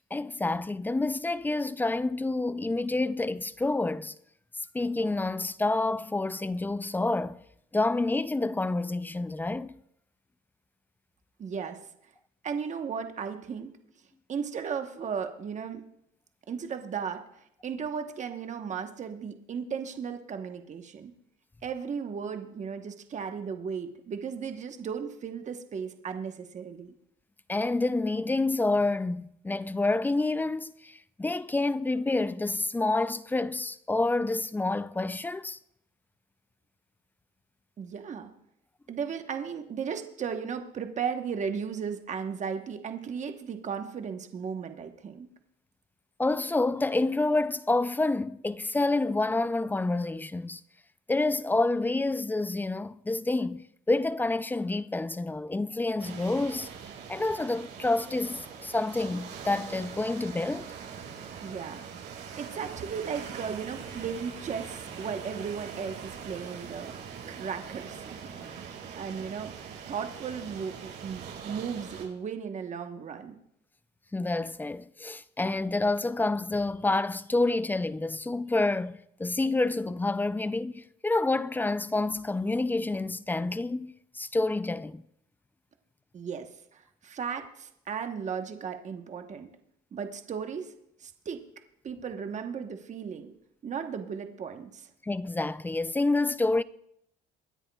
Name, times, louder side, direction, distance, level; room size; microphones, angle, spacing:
voice 1, 0.1-4.1 4.7-7.4 7.7-9.8 27.5-35.6 46.2-50.6 51.1-56.7 57.1-60.7 74.1-85.0 95.0-96.6, left 2 dB, 10° left, 0.4 m, -28 dB
voice 2, 11.4-11.8 12.4-13.7 14.3-15.8 16.5-17.2 17.6-21.1 21.6-26.9 37.8-38.3 38.9-45.3 61.4-61.8 62.4-67.0 67.3-73.3 86.1-89.5 89.9-90.7 91.0-91.4 91.8-93.3 93.6-94.9, right 6 dB, 40° right, 1.1 m, -36 dB
sound 1, 56.0-72.1, right 7 dB, 75° right, 4.9 m, -42 dB
24.5 x 9.9 x 2.3 m
cardioid pair, 95°, 19 cm